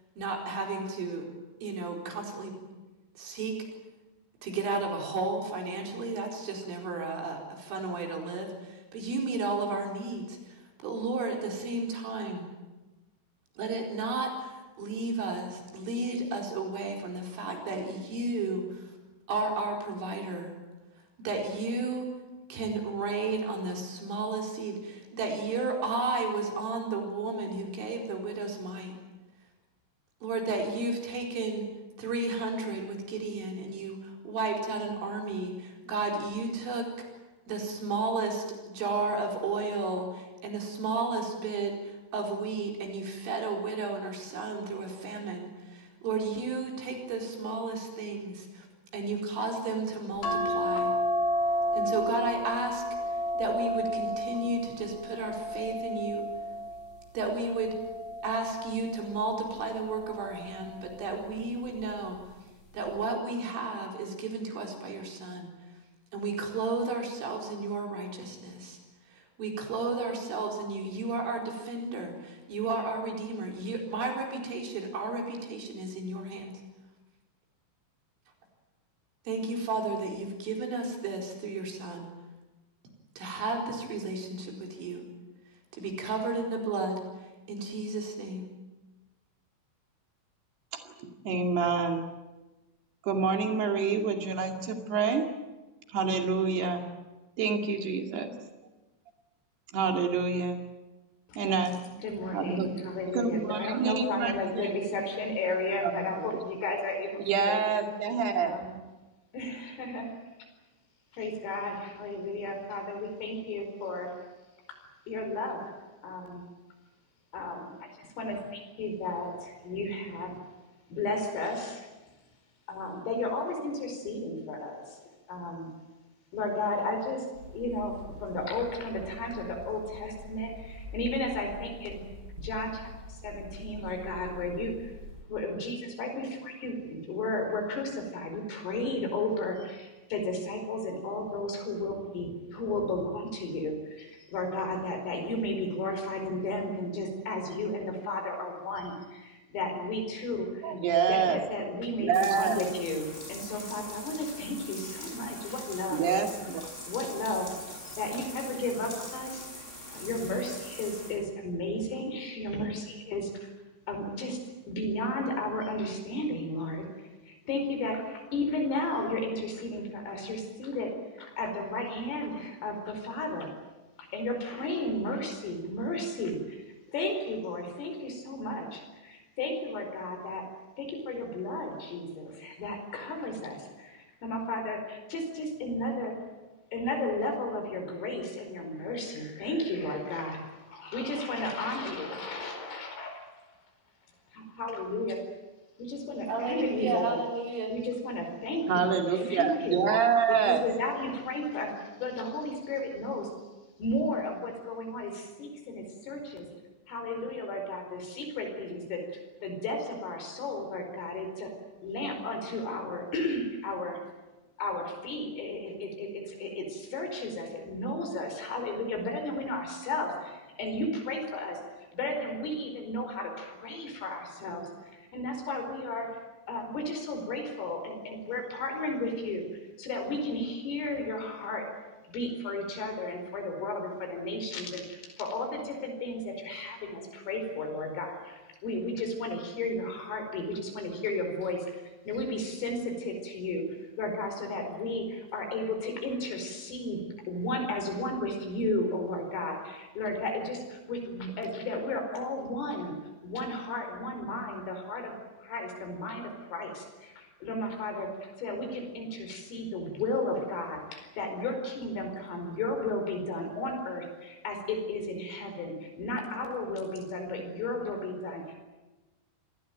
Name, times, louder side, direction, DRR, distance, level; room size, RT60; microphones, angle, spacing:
voice 1, 0.2-1.3 1.6-2.6 3.2-3.6 4.4-12.5 13.6-18.9 19.3-20.5 21.2-22.1 22.5-28.9 30.2-31.7 32.0-36.9 37.5-48.7 48.9-50.9 51.7-52.8 53.4-56.3 57.2-57.8 58.2-62.2 62.7-65.5 66.1-68.8 69.1-76.6 79.3-82.1 83.2-85.1 85.7-88.5 196.3-197.7, right 3 dB, 80° right, 1 dB, 7.0 m, -33 dB
sound 1, 50.2-56.8 57.5-58.9 60.1-60.6 60.9-61.0, equal, 45° left, 4.0 m, -31 dB
voice 2, 91.0-92.0 93.0-95.3 95.9-96.9 97.4-98.3 99.7-100.6 101.4-102.1 102.3-104.7 105.8-106.4 107.3-108.5 150.6-151.4 152.0-152.6 155.9-156.6 198.7-200.6, right 6 dB, 60° right, 4 dB, 4.1 m, -27 dB
voice 3, 102.0-107.6 108.4-108.7 109.3-110.1 111.1-114.1 115.1-115.6 116.0-116.4 117.3-120.3 120.9-121.9 122.7-125.0 125.3-125.7 126.3-127.9 128.2-132.0 132.4-134.9 135.3-150.7 151.0-156.0 156.9-157.6 157.8-159.5 159.9-163.5 163.9-164.4 164.7-166.9 167.3-170.9 171.2-173.5 174.1-176.6 176.9-180.4 180.8-186.1 186.7-193.3 194.3-195.2 195.8-197.2 197.7-199.8 200.4-201.7 202.0-203.3 203.8-206.5 206.9-209.0 209.4-211.5 211.8-214.0 214.6-221.6 221.9-226.2 226.5-229.5 229.8-231.7 232.1-241.8 242.1-243.6 244.0-247.0 247.3-253.0 253.2-258.1 258.4-268.5, left 2 dB, 90° left, 4 dB, 7.3 m, -34 dB
sound 2, 127.3-135.2, left 1 dB, 30° right, 6.7 m, -45 dB
sound 3, 152.1-161.1, left 1 dB, 15° left, 7.5 m, -43 dB
28.0 x 20.0 x 9.3 m, 1.1 s
omnidirectional pair, 5.7 m